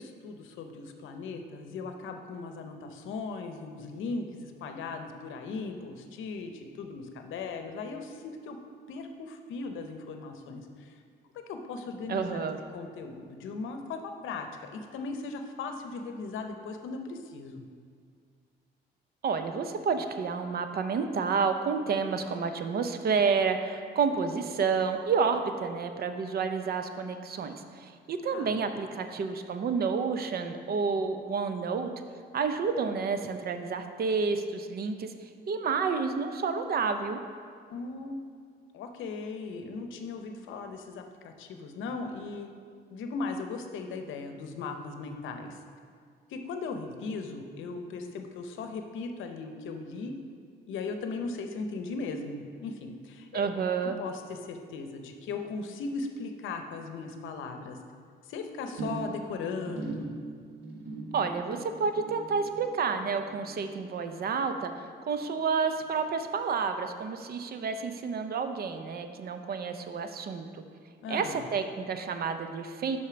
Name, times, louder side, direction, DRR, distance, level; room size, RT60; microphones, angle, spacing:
voice 1, 0.0-6.5 6.8-8.6 8.9-10.9 11.3-12.5 12.7-17.6 28.3-28.5 37.7-38.2 38.7-42.5 42.9-45.6 46.3-50.1 50.7-53.5 54.0-57.8 58.3-60.1 71.0-71.4, left 4 dB, 80° left, 5 dB, 0.7 m, -38 dB
voice 2, 12.1-12.6 19.2-27.6 28.1-31.9 32.3-35.1 35.5-37.2 53.3-54.0 61.1-64.7 65.1-70.5 71.1-73.0, right 5 dB, 50° right, 8 dB, 0.6 m, -29 dB
sound 1, 58.8-65.4 65.6-66.1 66.4-66.5, right 3 dB, 80° right, 1.2 m, -41 dB
5.5 x 4.9 x 5.7 m, 2.1 s
cardioid pair, 90°, 20 cm